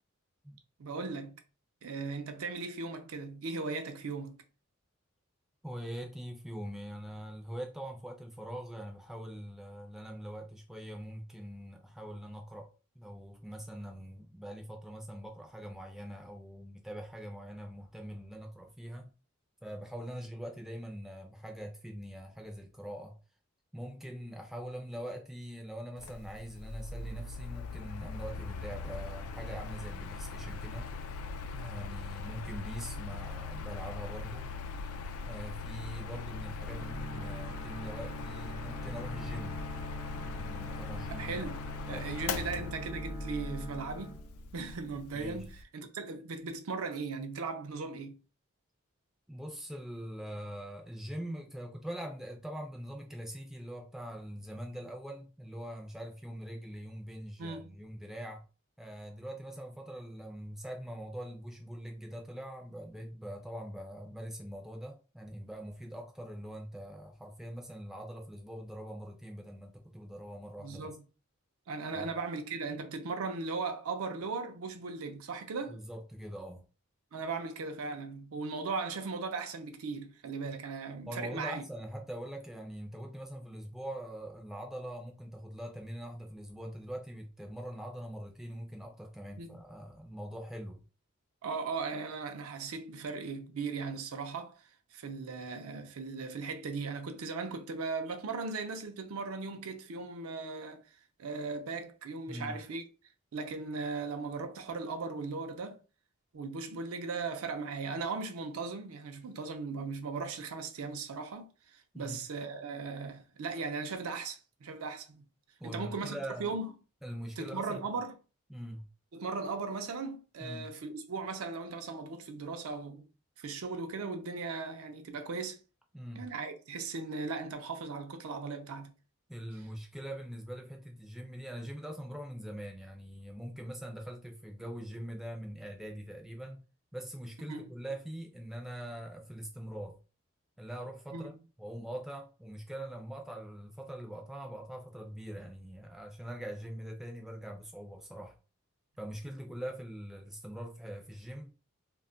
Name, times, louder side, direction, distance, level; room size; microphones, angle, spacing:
voice 1, 0.8-1.4 1.8-4.4 41.1-44.1 44.5-48.2 57.4-57.8 70.6-71.0 71.7-75.8 77.1-81.6 89.4-89.6 91.4-94.6 94.9-100.8 101.2-102.8 103.3-105.8 106.3-115.2 115.6-116.7 117.4-118.2 119.1-123.1 123.4-125.6 126.2-128.9 137.5-137.7 141.1-141.3, right 4 dB, 75° right, 0.5 m, -38 dB
voice 2, 5.6-19.1 19.6-23.2 23.7-30.9 31.5-34.5 35.3-39.6 40.2-41.5 41.9-42.6 45.1-45.4 49.3-58.4 58.8-71.0 71.9-72.1 75.7-76.6 81.1-90.8 102.3-102.6 111.9-112.2 115.6-116.5 117.0-117.8 118.5-118.9 120.4-120.7 125.9-126.3 129.3-136.6 136.9-140.0 140.6-148.4 149.0-151.5, equal, ahead, 0.3 m, -43 dB
Mechanical fan, 26.0-45.6, left 4 dB, 75° left, 0.3 m, -40 dB
Bowed string instrument, 36.6-44.8, equal, 60° left, 0.8 m, -45 dB
2.3 x 2.1 x 3.7 m
head